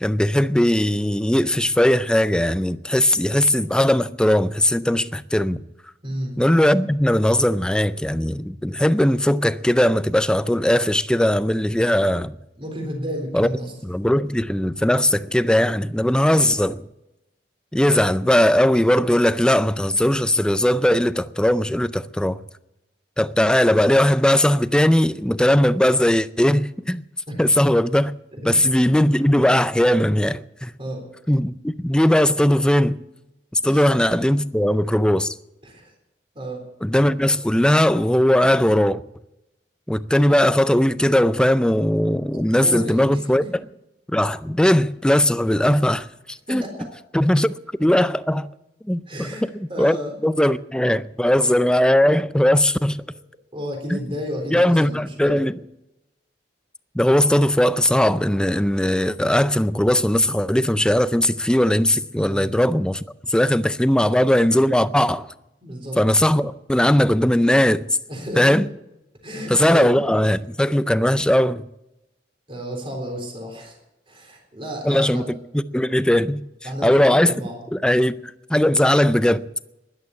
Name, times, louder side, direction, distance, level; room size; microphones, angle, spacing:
voice 1, 0.0-5.6 6.4-12.3 13.3-13.5 13.8-16.9 17.7-22.4 23.2-27.0 27.4-28.1 28.5-30.7 31.3-33.0 33.6-35.3 36.8-39.0 39.9-43.4 44.1-46.6 47.1-47.5 47.8-48.5 48.9-49.0 49.5-50.0 50.2-53.0 53.9-54.0 54.5-55.6 56.9-65.3 66.0-67.9 68.4-68.7 69.5-71.7 74.9-76.4 76.8-77.3 77.7-78.2 78.5-79.4, left 1 dB, 5° left, 0.4 m, -19 dB
voice 2, 6.0-6.3 12.6-13.7 27.3-27.4 28.4-28.6 30.8-31.0 33.6-33.9 35.6-35.9 36.3-36.6 42.5-43.5 46.5-46.9 49.1-49.4 49.7-50.2 53.5-55.4 62.1-62.4 65.6-66.0 68.1-68.6 69.2-69.9 72.5-73.7 74.1-75.3 76.6-77.6, equal, 30° right, 3.8 m, -32 dB
13.0 x 11.5 x 8.3 m
head